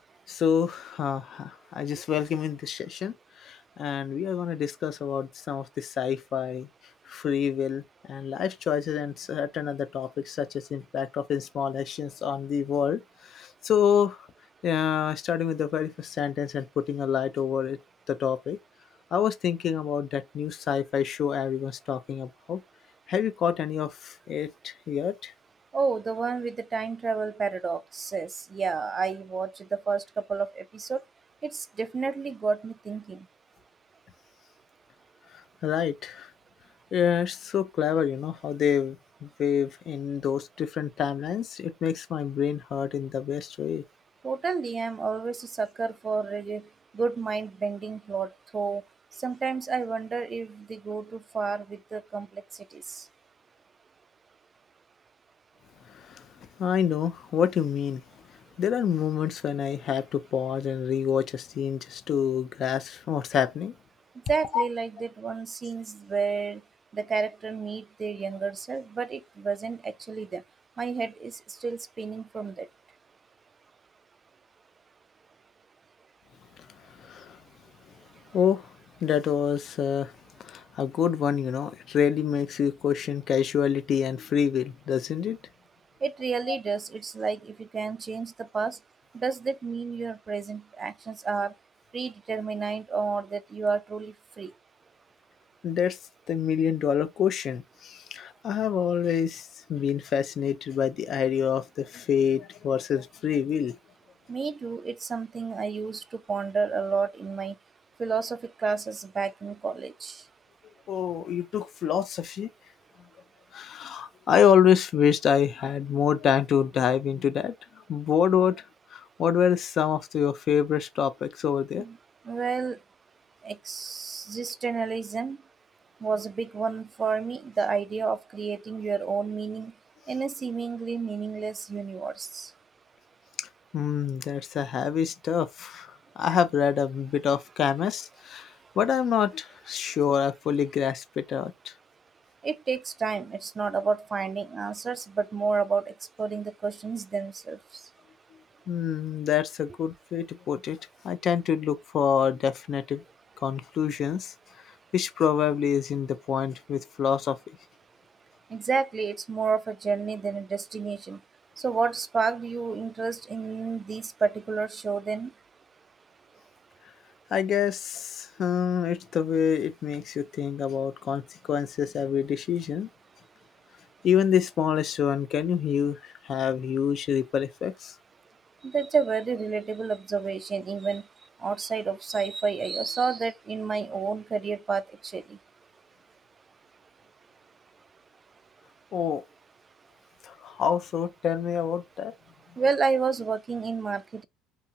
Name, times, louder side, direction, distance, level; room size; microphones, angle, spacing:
voice 1, 0.3-3.1 3.4-6.7 7.1-7.8 8.1-13.0 13.3-14.2 14.6-17.8 18.1-18.6 19.1-22.6 23.1-25.3 35.6-36.3 36.9-39.0 39.2-43.8 55.9-56.2 56.6-58.0 58.6-63.7 64.5-64.7 77.0-77.4 78.3-78.7 79.0-80.1 80.4-85.4 86.5-86.6 95.6-96.0 96.3-103.7 110.9-112.5 113.5-117.5 117.9-118.6 118.9-121.8 133.4-133.5 133.7-138.5 138.8-141.7 148.7-150.8 151.0-153.0 153.4-154.3 154.9-157.4 167.3-171.2 171.5-172.9 174.0-177.9 188.9-189.2 190.2-192.1, left 8 dB, 50° left, 0.4 m, -27 dB
voice 2, 25.7-30.0 30.3-31.0 31.4-31.5 31.8-33.2 44.2-46.6 46.9-48.3 48.5-48.8 49.2-52.3 64.3-66.6 66.9-70.4 70.8-71.3 71.6-72.7 86.0-88.8 89.1-91.5 91.9-94.5 104.3-107.5 108.0-110.2 121.8-121.9 122.3-122.8 123.4-125.4 126.0-129.7 130.1-132.5 142.4-145.9 146.2-147.6 158.5-161.2 161.6-165.3 178.6-181.0 181.4-184.8 185.1-185.2 192.6-194.3, right 5 dB, 30° right, 0.3 m, -30 dB
2.7 x 2.3 x 2.7 m
supercardioid pair, 85°, 0 cm